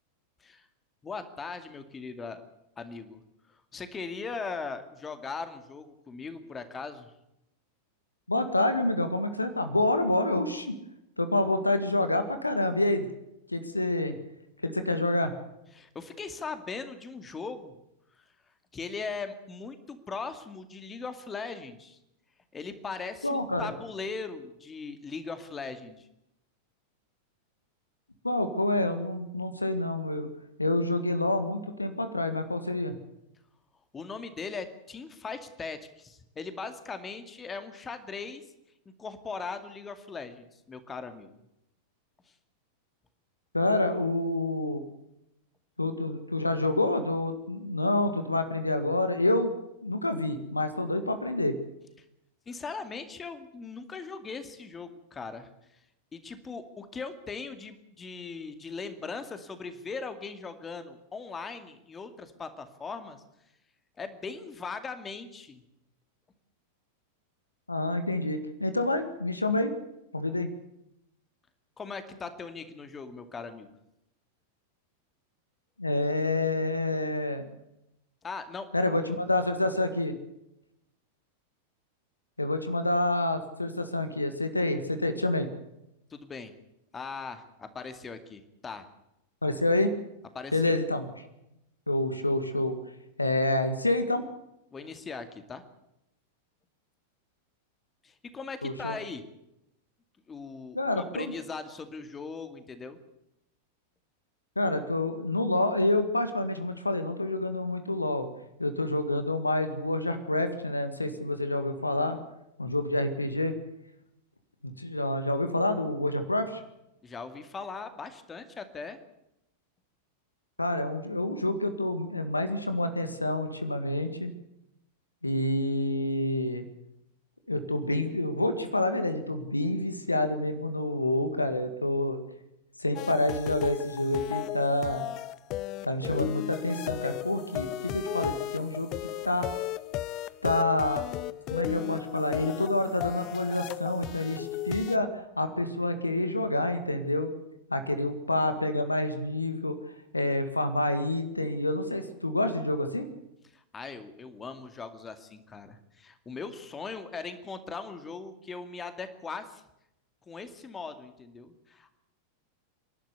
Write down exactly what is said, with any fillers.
Boa tarde, meu querido a- amigo. Você queria jogar um jogo comigo, por acaso? Boa tarde, amigão. Como é que você tá? Bora, bora. Oxi. Tô com a vontade de jogar pra caramba. E aí? O que que você, que que você quer jogar? Eu fiquei sabendo de um jogo que ele é muito próximo de League of Legends. Ele parece Qual, um cara? tabuleiro de League of Legends. Qual? Qual é? Eu não, não sei não. Eu, eu joguei LOL há muito tempo atrás, mas qual seria? O nome dele é Teamfight Tactics. Ele basicamente é um xadrez incorporado League of Legends, meu caro amigo. Cara, o. Tu, tu, tu já jogou? Tu- não, tu vai aprender agora. Eu nunca vi, mas tô doido pra aprender. Sinceramente, eu nunca joguei esse jogo, cara. E, tipo, o que eu tenho de, de, de lembrança sobre ver alguém jogando online em outras plataformas é bem vagamente. Ah, entendi. Então vai, me chama aí. Convidei. Como é que tá teu nick no jogo, meu caro amigo? É. Ah, não. Pera, eu vou te mandar a solicitação aqui. Eu vou te mandar a solicitação aqui. Aceita aí, aceita aí, te chamei. Tudo bem. Ah, apareceu aqui. Tá. Apareceu aí? Apareceu. Beleza, então. Show, show, show. É, inicia aí, então. Vou iniciar aqui, tá? E como é que Show, tá show. aí o, o Cara, tô, aprendizado sobre o jogo, entendeu? cara, tô, no LoL, eu particularmente, como eu te falei, não tô jogando muito LoL. Eu tô jogando mais World of Warcraft, né? Não sei se você já ouviu falar. Um jogo de R P G. Já, já ouviu falar do World of Warcraft? Já ouvi falar bastante até. Cara, é um, é um jogo que eu tô, é, mais me chamou a atenção ultimamente. E eu tô bem, eu vou te falar a verdade, eu tô bem viciado mesmo no WoW, cara. Eu tô sem parar de jogar esse jogo que tá, tá me chamando muita atenção, cara. Por quê? O que que eu falo? É um jogo que tá, tá, como é que eu posso falar? Ele toda hora tá dando atualização, então ele instiga a pessoa a querer jogar, entendeu? A querer upar, pegar mais nível, é, farmar item. Eu não sei se tu gosta de jogo assim? Ah, eu, eu amo jogos assim, cara. O meu sonho era encontrar um jogo que eu me adequasse com esse modo, entendeu?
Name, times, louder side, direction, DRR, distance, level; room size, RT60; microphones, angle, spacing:
voice 1, 1.0-2.4 2.8-3.2 3.7-7.1 15.7-17.8 18.7-22.0 22.5-26.1 33.9-38.4 39.0-41.4 52.5-55.5 56.1-63.2 64.0-65.6 71.8-73.7 78.2-78.7 86.1-86.5 86.9-88.9 90.3-90.8 94.7-95.6 98.0-99.2 100.3-103.0 117.0-119.0 153.5-159.6 160.3-161.9, left 4 dB, 20° left, 9 dB, 2.3 m, -39 dB
voice 2, 8.3-10.8 11.2-13.1 13.5-14.2 14.6-15.3 23.2-23.7 28.2-30.3 30.6-32.9 43.5-44.8 45.8-49.5 49.8-51.6 67.7-69.7 70.1-70.5 75.8-77.5 78.7-80.1 82.4-85.5 89.4-89.9 90.5-91.3 91.9-92.7 93.2-94.2 98.6-99.0 100.7-101.3 104.6-108.3 108.6-112.2 112.6-113.6 114.6-116.6 120.6-124.3 125.2-126.6 127.5-132.2 132.8-135.0 135.8-138.9 139.2-139.5 140.4-141.0 141.5-147.3 147.7-149.8 150.1-153.1, left 2 dB, 85° left, 10 dB, 1.9 m, -28 dB
sound 1, 133.0-145.0, left 15 dB, 40° left, 0.7 m, -35 dB
27.0 x 11.5 x 9.7 m, 0.84 s
figure-of-eight pair, 90°, 0 cm